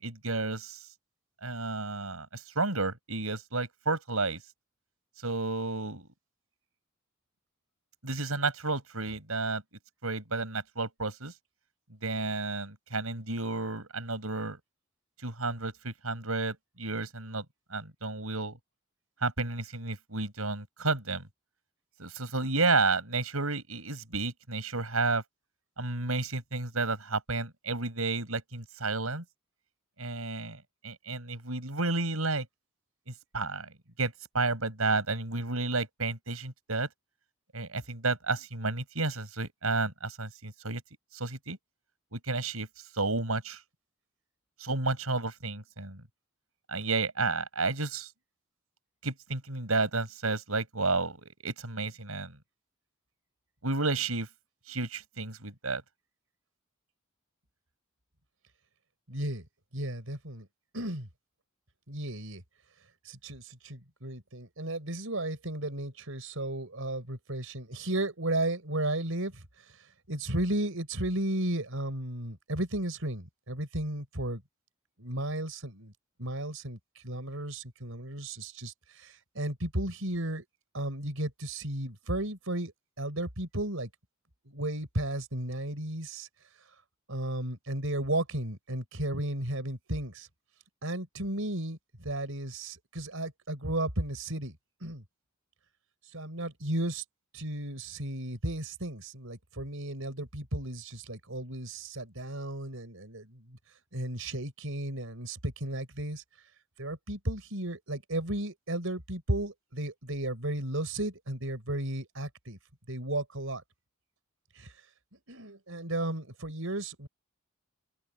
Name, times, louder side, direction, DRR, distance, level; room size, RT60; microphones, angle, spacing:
voice 1, 0.0-0.8 1.4-4.4 5.2-6.1 8.0-9.6 10.0-11.3 12.0-14.6 15.2-17.4 17.7-18.6 19.2-21.2 22.0-25.2 25.8-29.2 30.0-32.5 33.1-36.9 37.5-40.8 41.1-41.6 42.1-42.7 42.9-43.6 44.6-46.0 46.7-48.1 49.0-52.4 53.6-54.3 54.7-55.8, right 3 dB, 85° right, 6.4 m, -31 dB
voice 2, 59.1-59.4 59.7-60.5 60.7-61.1 61.9-62.4 63.0-69.4 69.8-74.4 75.0-75.9 76.2-76.8 77.0-80.4 80.7-82.7 83.0-83.9 84.4-86.3 87.1-90.3 90.8-95.0 96.1-97.0 97.3-103.6 103.9-106.2 106.8-112.6 112.9-113.6 114.5-114.7 115.3-117.1, right 1 dB, 70° right, 6.2 m, -34 dB
open air
head